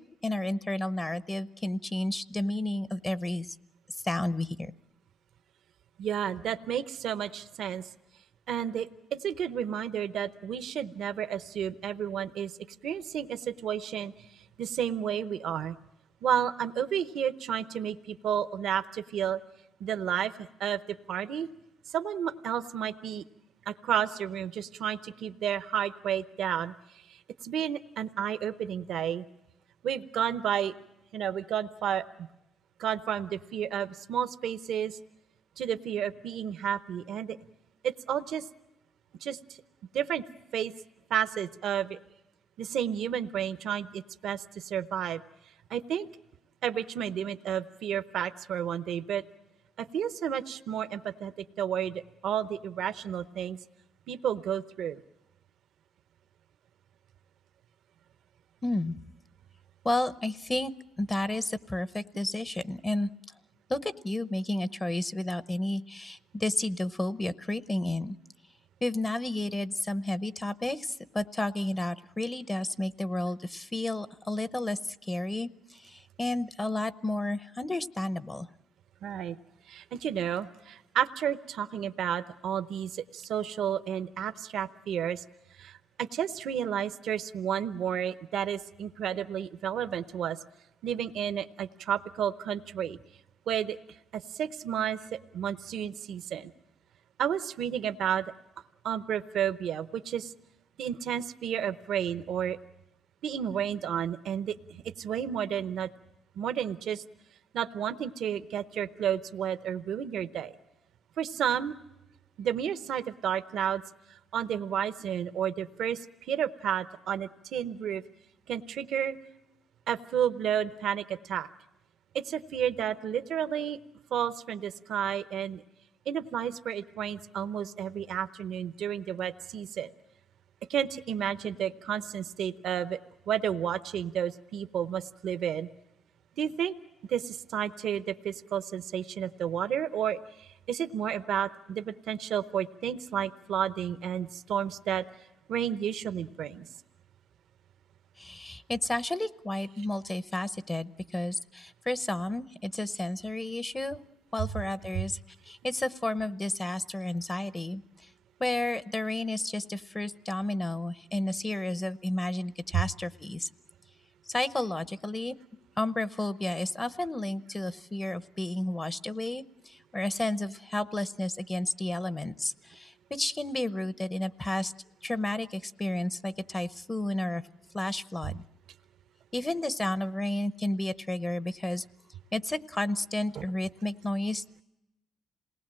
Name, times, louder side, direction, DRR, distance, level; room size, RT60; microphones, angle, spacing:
voice 1, 0.0-3.6 4.0-4.7 58.6-59.0 59.8-60.7 61.0-63.1 63.7-68.2 68.8-78.5 148.2-154.0 154.3-155.2 155.5-158.1 158.4-163.5 164.3-165.4 165.8-174.7 175.0-177.4 177.7-178.4 179.3-181.8 182.3-184.6, left 1 dB, 20° left, 13 dB, 0.8 m, -32 dB
voice 2, 6.0-7.9 8.5-12.5 12.8-14.1 14.6-15.8 16.2-19.4 19.8-21.5 21.9-23.2 23.7-26.7 27.1-27.2 27.4-29.2 29.8-30.7 31.1-32.1 32.8-35.0 35.6-37.4 37.8-38.4 39.2-39.4 39.9-40.2 40.5-40.7 41.1-42.0 42.6-45.2 45.7-46.1 46.6-49.2 49.8-53.6 54.1-55.0 79.0-79.4 79.7-85.2 85.6-90.4 90.8-93.0 93.5-93.8 94.1-96.5 97.2-98.3 98.8-100.3 100.8-102.6 103.2-105.9 106.4-107.0 107.5-110.5 111.2-111.7 112.4-113.8 114.3-118.0 118.5-119.2 119.9-121.5 122.1-123.8 124.1-125.6 126.1-129.9 130.7-133.0 133.3-135.7 136.4-136.7 137.1-145.1 145.5-146.7 162.7-162.8 183.3-183.4, right 9 dB, 75° right, 10 dB, 0.8 m, -31 dB
27.5 x 19.5 x 7.6 m, 0.92 s
cardioid pair, 90°, 0 cm